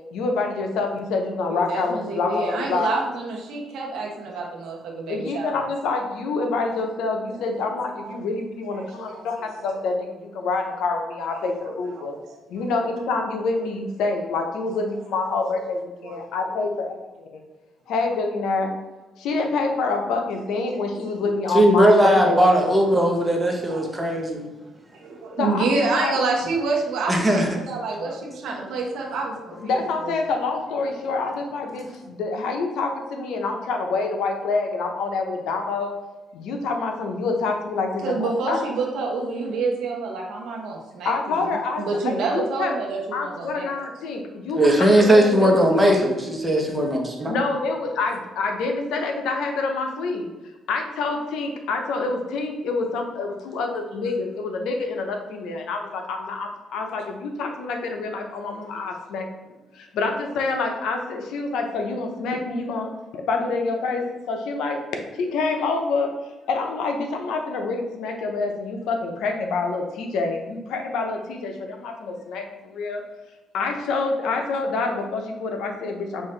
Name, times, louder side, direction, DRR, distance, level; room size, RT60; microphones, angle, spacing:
voice 1, 0.1-3.0 5.1-12.2 12.5-15.8 16.0-17.4 17.9-18.7 19.2-22.8 25.4-26.2 29.6-35.9 36.3-38.6 41.0-42.7 43.1-45.8 47.2-50.3 50.7-59.3 59.7-66.1 66.5-73.0 73.5-76.3, left 3 dB, 85° left, 3 dB, 0.7 m, -27 dB
voice 2, 1.5-5.6 8.0-8.1 8.7-9.2 11.5-11.6 12.0-12.4 15.2-15.6 16.0-16.2 20.7-20.8 21.2-21.3 23.7-23.8 24.9-30.1 38.0-43.7, right 3 dB, 80° right, -1 dB, 0.8 m, -28 dB
voice 3, 21.5-24.5 27.1-27.5 28.0-28.1 44.5-47.4, right 1 dB, 15° right, 1 dB, 1.0 m, -18 dB
5.4 x 2.6 x 3.3 m, 1.2 s
cardioid pair, 90°, 0 cm